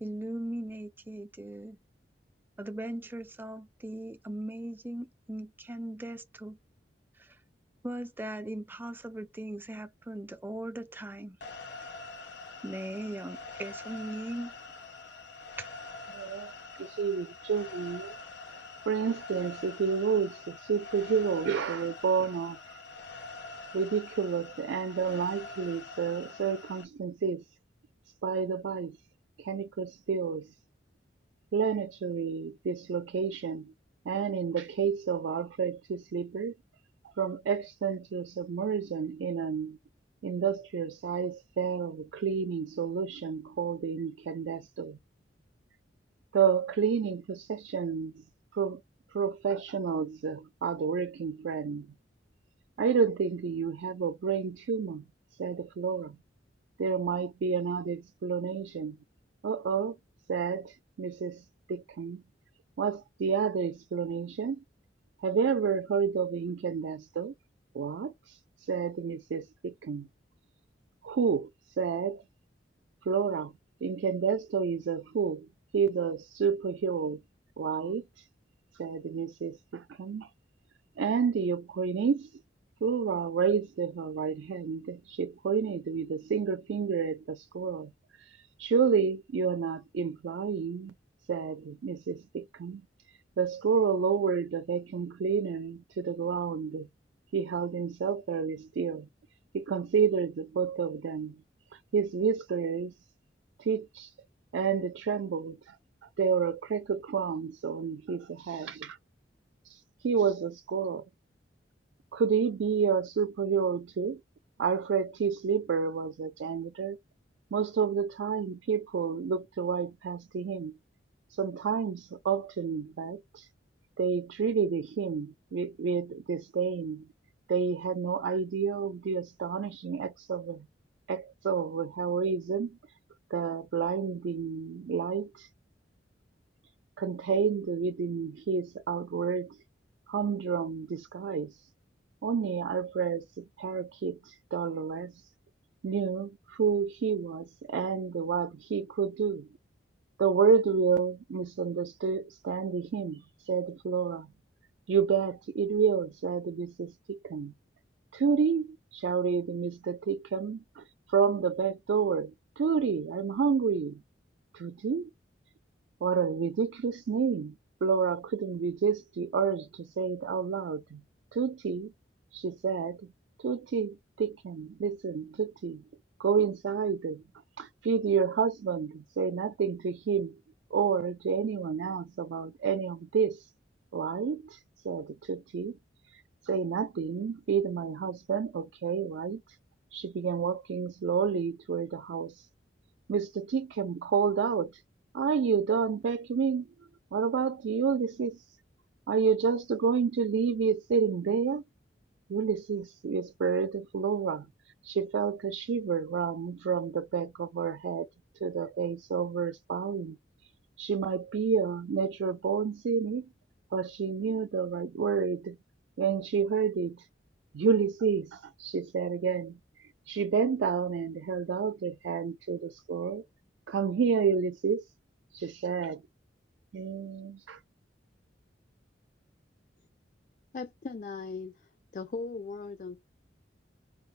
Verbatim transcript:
illuminated adventures of the amazing incandescent was that impossible things happened all the time. 네, 애송님. For instance, he wrote superheroes were born of ridiculous and unlikely circumstances, spider-bites, chemical spills, planetary dislocation, and in the case of Alfred T. Sleeper, from accidental submersion in an industrial-sized valve cleaning solution called incandescent. The cleaning professions, pro professionals are the working friend. I don't think you have a brain tumor, said Flora. There might be another explanation. Uh-oh, said Missus Dickham. What's the other explanation? Have you ever heard of incandescent? What? Said Missus Dickham. Who? Said Flora. Incandescent is a who. He's a superhero, right? Said Missus Dickham. And your pointies? Flora raised her right hand. She pointed with a single finger at the squirrel. Surely you are not implying, said Missus Dickham. The squirrel lowered the vacuum cleaner to the ground. He held himself very still. He considered both of them. His whiskers twitched and trembled. There were cracker crumbs on his head. He was a squirrel. Could he be a superhero too? Alfred T. Sleeper was a janitor. Most of the time people looked right past him. Sometimes, often, but they treated him with, with disdain. They had no idea of the astonishing acts of, acts of heroism, the blinding light contained within his outward, humdrum disguise. Only Alfred's parakeet Dolores knew who he was and what he could do. The world will misunderstand him, said Flora. You bet it will, said Missus Dickham. Tootie, shouted Mister Dickham from the back door. Tootie, I'm hungry. Tootie? What a ridiculous name. Flora couldn't resist the urge to say it out loud. Tootie, she said. Tootie, Dickham, listen, Tootie, go inside. Feed your husband. Say nothing to him or to anyone else about any of this. Right? Said Tootie. Say nothing. Feed my husband. Okay, right? She began walking slowly toward the house. Mister Dickham called out, Are you done vacuuming? What about Ulysses? Are you just going to leave it sitting there? Ulysses, whispered Flora. She felt a shiver run from the back of her head to the base of her spine. She might be a natural-born cynic, but she knew the right word when she heard it. Ulysses, she said again. She bent down and held out her hand to the squirrel. Come here, Ulysses, she said. Mm. Chapter nine. The whole world of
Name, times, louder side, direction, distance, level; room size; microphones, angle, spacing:
voice 1, 0.0-1.8 2.6-6.6 7.2-7.4 7.8-11.4 12.6-14.5 15.6-15.7, right 1 dB, 10° right, 0.4 m, -39 dB
sound 1, 11.4-26.8, left 3 dB, 70° left, 1.2 m, -45 dB
voice 2, 16.1-16.5 16.8-18.1 18.9-22.8 23.7-27.4 28.2-29.0 29.4-30.5 31.5-33.7 34.1-36.5 37.2-39.8 40.2-45.0 46.3-48.2 48.5-48.8 49.1-51.9 52.8-55.0 55.4-56.2 56.8-59.0 59.4-59.9 60.3-62.2 62.8-64.6 65.2-67.3 67.7-70.1 71.0-71.5 71.8-72.2 73.0-73.5 73.8-77.2 77.6-78.3 78.7-80.3 81.0-82.4 82.8-87.9 88.2-90.9 91.3-92.8 93.1-96.9 97.3-99.1 99.5-101.4 101.7-102.9 103.6-104.1 104.5-105.8 106.2-109.0 109.6-111.0 112.1-114.2 114.6-117.0 117.5-120.8 121.3-123.5 124.0-127.1 127.5-130.7 131.1-132.8 133.3-135.5 137.0-139.6 140.1-141.7 142.2-145.2 145.8-149.5 150.2-154.3 154.9-157.5 158.1-164.0 164.5-165.1 166.0-171.0 171.3-171.9 172.3-173.1 173.4-175.8 176.2-177.2 177.6-180.4 180.7-183.5 183.9-185.8 186.1-189.4 189.9-192.5 193.1-194.8 195.1-196.7 197.1-198.6 199.1-201.6 202.3-208.1 208.3-210.2 210.8-213.3 213.7-215.6 216.0-217.1 217.5-223.2 223.7-224.9 225.3-226.0 226.7-227.6, right 6 dB, 80° right, 0.4 m, -30 dB
voice 3, 230.5-231.5 231.9-233.0, left 4 dB, 45° left, 0.4 m, -38 dB
4.5 x 2.1 x 4.0 m
head